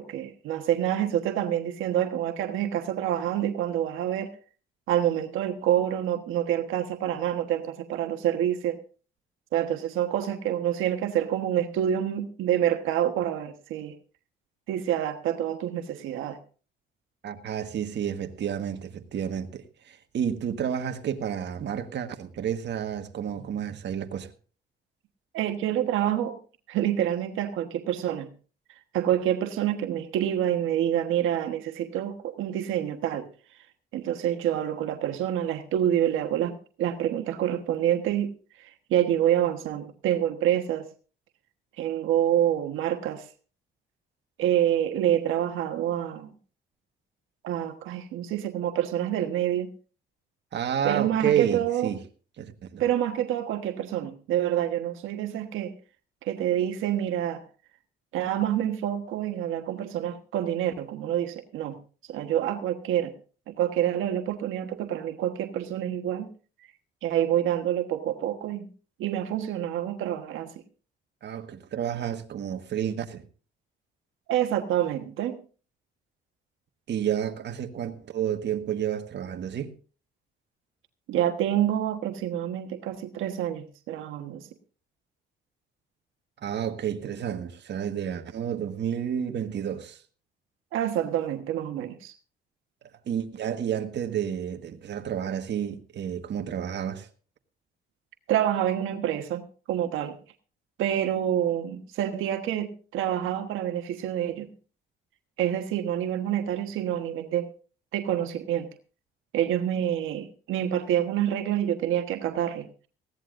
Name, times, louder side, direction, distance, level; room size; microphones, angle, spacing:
voice 1, 0.0-4.4 4.9-8.8 9.5-13.9 14.7-16.4 25.3-26.4 26.7-28.3 28.9-33.2 33.9-38.3 38.6-40.9 41.8-43.3 44.4-46.3 47.4-49.7 50.8-51.9 52.8-55.7 56.2-57.4 58.1-61.8 62.1-63.1 63.5-66.3 67.0-68.7 69.0-70.5 74.3-75.3 81.1-84.5 90.7-92.1 98.3-100.2 100.8-104.5 105.4-107.5 107.9-108.7 109.3-112.7, right 11 dB, 90° right, 1.3 m, -27 dB
voice 2, 17.2-24.3 50.5-52.0 52.4-52.8 71.2-73.2 76.9-79.7 86.4-90.0 93.1-97.1, right 9 dB, 60° right, 1.5 m, -30 dB
19.5 x 16.0 x 2.6 m
cardioid pair, 90°, 20 cm